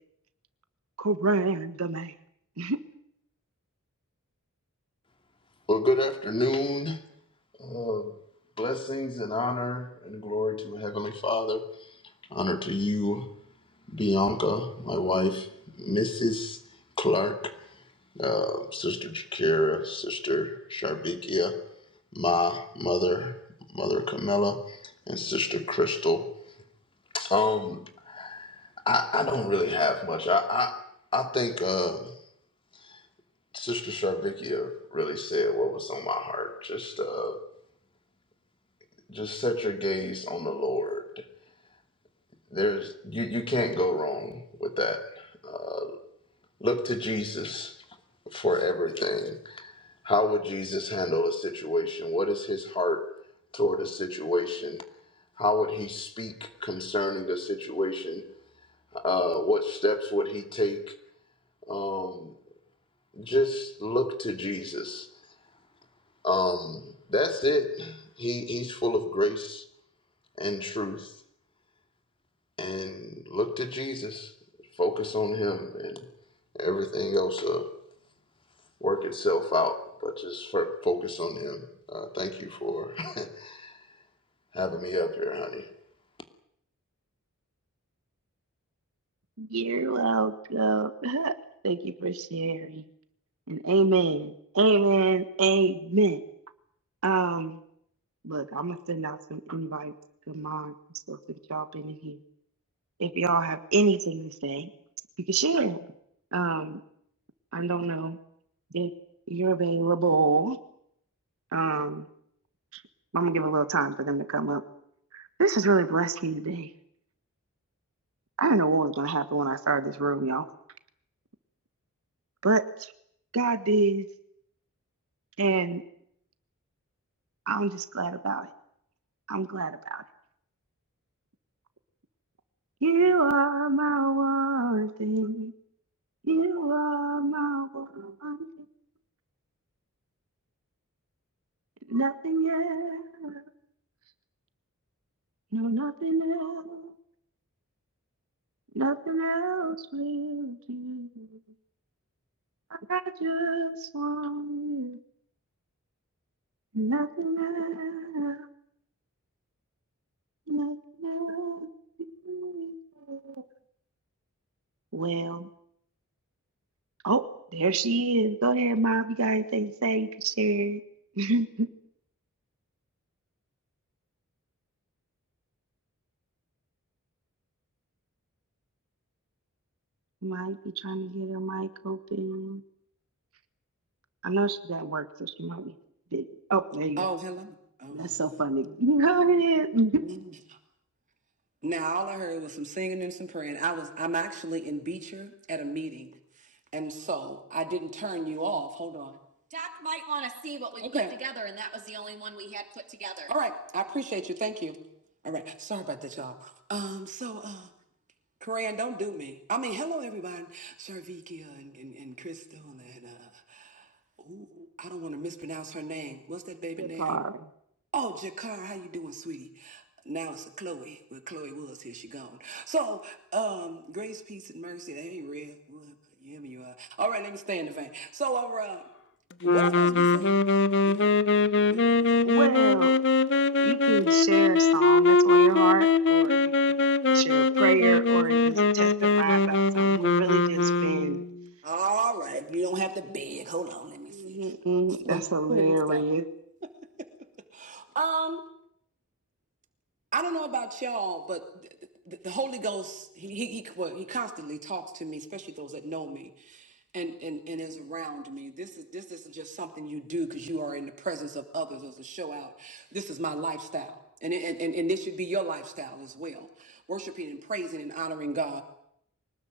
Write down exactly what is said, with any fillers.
Quran the man. Well, good afternoon. Uh, blessings and honor and glory to Heavenly Father. Honor to you, Bianca, my wife, Missus Clark, uh, Sister Jakira, Sister Sharbikia, my mother, Mother Camilla, and Sister Crystal. Um, I, I don't really have much. I I, I think uh, Sister Sharbikia really said what was on my heart. Just uh, just set your gaze on the Lord. There's you, you can't go wrong with that. Uh, look to Jesus for everything. How would Jesus handle a situation? What is his heart toward a situation? How would he speak concerning a situation? Uh, what steps would he take? Um, just look to Jesus. Um, that's it. He he's full of grace and truth. And look to Jesus. Focus on him, and everything else will work itself out. But just for, focus on him. Uh, thank you for having me up here, honey. You're welcome. Thank you for sharing. And amen. Amen. Amen. Um, look, I'm gonna send out some invites to mine so since y'all been in here. If y'all have anything to say, you can share it. Um, I don't know if you're available. Um, I'm gonna give a little time for them to come up. This has really blessed me today. I didn't know what was gonna happen when I started this room, y'all. But God did, and I'm just glad about it. I'm glad about it. You are my one thing. You are my one thing. Nothing else. No, nothing else. Nothing else will do. I just want you. Nothing else. Nothing else. Well, oh, there she is. Go ahead, Mom. You got anything to say? You can share it. Might be trying to get her mic open. I know she's at work, so she might be busy. Oh, there you go. Oh, hello. Oh. That's so funny. Go ahead. Mm-hmm. Now, all I heard was some singing and some praying. I was, I'm actually in Beecher at a meeting, and so I didn't turn you off. Hold on. Doc might want to see what we okay. put together, and that was the only one we had put together. All right. I appreciate you. Thank you. All right. Sorry about that, y'all. Um, so, uh, Corinne, don't do me. I mean, hello, everybody. Sharvikia and, and, and Crystal and, uh, ooh, I don't want to mispronounce her name. What's that baby name? Oh, Jakar, how you doing, sweetie? Now it's a Chloe. Well, Chloe was here. She gone. So, um, grace, peace, and mercy. That ain't real. Well, yeah, you are. All right, let me stay in the vein. So, all right. What I was well, you can share a song that's on your heart, or you can share a prayer, or you can testify about something. We've really just been. All right, you don't have to beg. Hold on, let me see. Mm-hmm. That's hilarious. um, I don't know about y'all, but the, the Holy Ghost, he he he, well, he constantly talks to me, especially those that know me. And, and and is around me. This is this isn't just something you do because you are in the presence of others as a show out. This is my lifestyle, and and and, and this should be your lifestyle as well. Worshiping and praising and honoring God.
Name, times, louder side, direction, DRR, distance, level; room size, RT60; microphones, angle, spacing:
voice 1, 1.0-2.1 2.6-2.8 89.4-91.4 91.6-92.8 93.5-96.2 97.0-97.6 98.2-99.9 100.3-100.7 101.1-102.2 103.0-104.7 105.3-105.8 106.3-106.8 107.5-108.2 108.7-108.9 109.3-110.6 111.5-112.0 112.7-112.8 113.1-114.6 115.1-116.7 118.4-120.5 122.4-122.9 123.3-124.1 125.4-125.8 127.5-128.5 129.3-130.0 132.8-135.5 136.2-138.6 141.9-143.5 145.5-146.9 148.7-151.3 152.7-155.0 156.7-158.5 160.5-161.7 162.2-162.8 163.1-163.3 164.9-165.5 167.0-167.2 167.5-170.8 171.2-171.7 180.2-182.6 184.2-185.7 186.1-186.2 186.5-187.1 187.9-190.0 216.8-217.5 232.2-233.0 233.6-236.4 237.1-241.2 244.1-246.3, right 3 dB, 70° right, 12 dB, 1.5 m, -27 dB
voice 2, 5.7-7.0 7.6-8.1 8.6-11.6 12.3-13.3 13.9-16.6 17.0-17.5 18.1-21.6 22.1-23.3 23.7-26.4 27.1-28.6 28.9-30.8 31.1-32.2 32.9-33.0 33.5-37.4 39.1-41.2 42.5-46.0 46.6-47.7 48.3-49.7 50.0-53.1 53.5-54.8 55.4-58.3 58.9-60.9 61.7-62.4 63.2-65.1 66.2-69.6 70.4-71.1 72.6-74.3 74.8-76.1 76.5-77.7 78.8-83.7 84.5-85.7, left 1 dB, 25° left, 8 dB, 2.7 m, -28 dB
voice 3, 187.0-188.1 188.6-188.8 190.0-190.2 190.5-190.6 191.6-196.2 196.7-199.2 199.5-204.8 205.2-207.7 208.4-213.9 214.2-217.2 217.9-225.9 226.2-228.8 229.4-230.3 230.8-231.1 231.7-232.1 241.6-244.5 245.0-245.2 245.5-246.0 247.5-248.4 250.1-251.7 252.1-263.9 264.2-268.6, right 3 dB, 35° right, 8 dB, 3.0 m, -34 dB
sound 1, 229.4-241.3, left 3 dB, 55° left, 1.0 m, -22 dB
24.5 x 19.5 x 9.3 m, 0.68 s
head